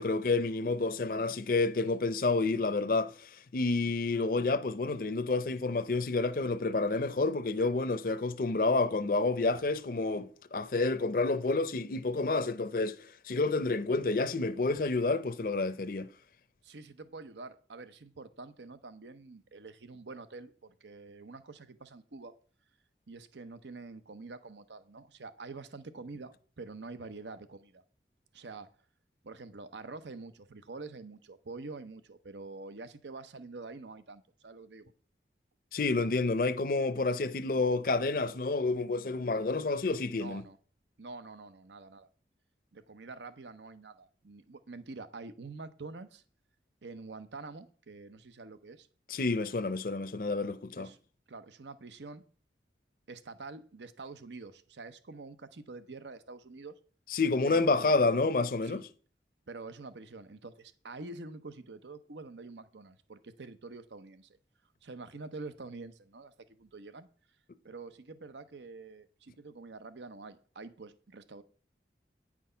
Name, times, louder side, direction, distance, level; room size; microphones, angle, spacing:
voice 1, 0.0-16.1 35.7-40.4 49.1-50.9 57.1-58.8, left 3 dB, 50° left, 0.6 m, -29 dB
voice 2, 16.6-22.3 23.1-27.8 28.3-28.7 29.2-34.9 40.2-40.6 41.0-42.1 42.7-46.2 46.8-48.9 50.7-51.0 51.3-52.2 53.1-56.7 57.4-58.2 58.6-58.8 59.5-64.4 64.8-67.1 67.6-71.4, right 3 dB, 85° right, 0.8 m, -46 dB
9.8 x 6.0 x 5.6 m
head